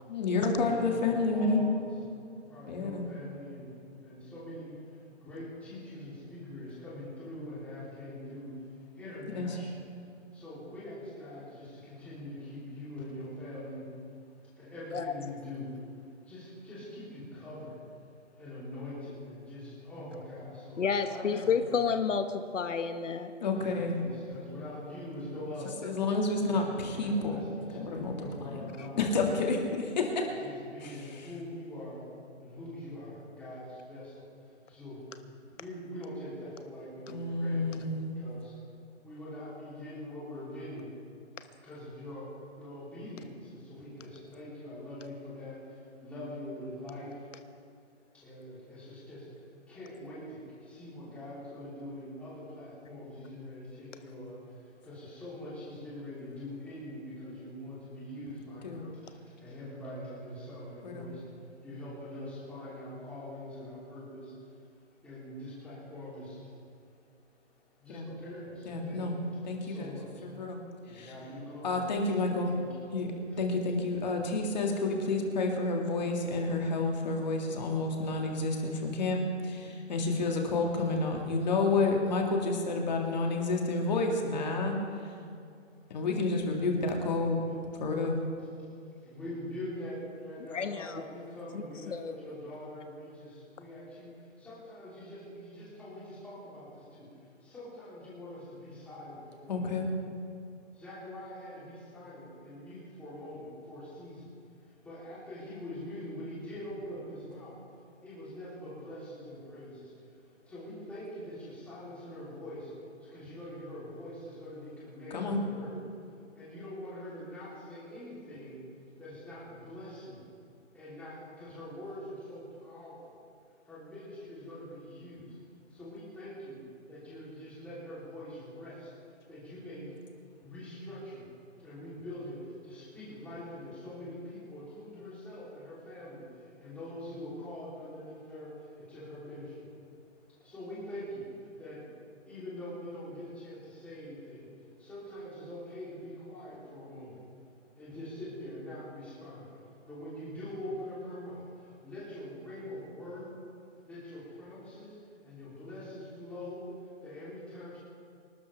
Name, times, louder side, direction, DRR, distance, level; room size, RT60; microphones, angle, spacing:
voice 1, 0.1-1.6 2.7-3.0 9.4-9.5 23.4-24.0 25.8-28.5 29.0-30.2 30.8-30.9 37.1-38.2 52.9-53.0 58.6-58.8 60.8-61.1 67.9-68.1 68.7-69.2 69.4-69.9 70.2-70.6 70.9-71.1 71.6-72.6 72.9-73.1 73.4-79.2 79.4-84.8 85.9-87.4 87.8-88.2 99.5-99.9 115.1-115.4, left 3 dB, 35° left, 1 dB, 2.1 m, -30 dB
voice 2, 0.6-3.7 4.0-9.8 10.0-21.7 23.5-25.8 26.4-29.2 30.4-32.1 32.4-37.7 38.1-38.5 39.0-40.9 41.3-47.3 48.1-64.6 65.0-66.8 67.8-70.4 70.8-71.8 72.5-72.8 73.3-73.4 79.8-79.9 85.7-85.9 86.6-86.9 87.5-87.6 88.6-99.8 100.7-107.6 108.0-112.7 113.0-115.8 116.3-118.6 119.0-120.2 120.7-123.2 123.6-125.4 125.7-126.6 126.9-130.0 130.4-131.3 131.6-139.7 140.4-141.8 142.3-147.2 147.8-153.4 153.8-155.0 155.2-157.8, left 1 dB, 5° left, -10 dB, 3.1 m, -44 dB
voice 3, 20.8-23.3 90.5-91.0 91.5-92.1, left 6 dB, 85° left, 9 dB, 1.1 m, -30 dB
25.5 x 12.5 x 3.4 m, 2.4 s
hypercardioid pair, 170°, 36 cm